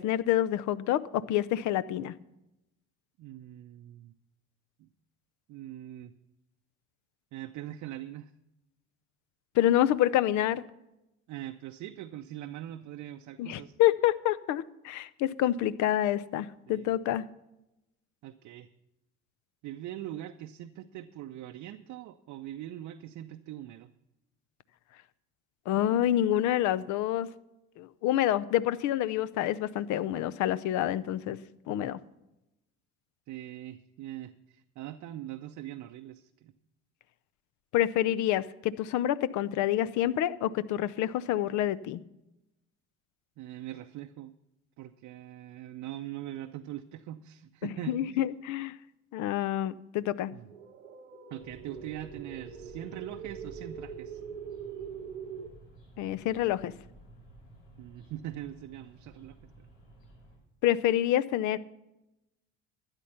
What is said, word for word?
¿Tener dedos de hot dog o pies de gelatina? Mm, mm, eh, pies de gelatina. Pero no vas a poder caminar. Eh, pero sí, pero con, sin la mano no podría usar cosas. Es complicada esta. Te toca. Ok. ¿Vivir en un lugar que siempre esté polvoriento o vivir en un lugar que siempre esté húmedo? Ay, ninguna de las dos. Húmedo. De por sí donde vivo está, es bastante húmedo, o sea, la ciudad, entonces, húmedo. Sí, eh, las dos, están- las dos serían horribles. Es que, ¿Preferirías que tu sombra te contradiga siempre o que tu reflejo se burle de ti? eh, mi reflejo, porque no, no me veo tanto el espejo. Ah, te toca. Ok, ¿te gustaría tener cien relojes o cien trajes? Eh, cien relojes. Mm, Serían muchos relojes. pero- ¿Preferirías tener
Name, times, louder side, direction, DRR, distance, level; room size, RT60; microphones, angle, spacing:
voice 1, 0.0-2.1 9.6-10.6 13.4-17.3 25.7-27.3 27.8-31.4 31.7-32.0 37.7-42.0 47.6-48.7 49.1-50.3 56.0-56.7 60.6-61.6, left 12 dB, 50° left, 18 dB, 0.6 m, -27 dB
voice 2, 3.2-4.1 4.8-4.9 5.5-6.1 7.3-8.3 11.3-13.7 16.7-16.9 18.2-18.7 19.6-23.9 33.3-36.5 43.4-44.3 44.8-48.2 50.3-50.5 51.3-54.2 57.8-59.7, right 13 dB, 50° right, 6 dB, 0.7 m, -42 dB
sound 1, 50.5-55.5, right 7 dB, 90° right, 1.0 m, -43 dB
sound 2, 51.4-60.4, right 1 dB, 75° left, 5.5 m, -54 dB
12.5 x 9.7 x 5.8 m, 0.91 s
hypercardioid pair, 60°, 37 cm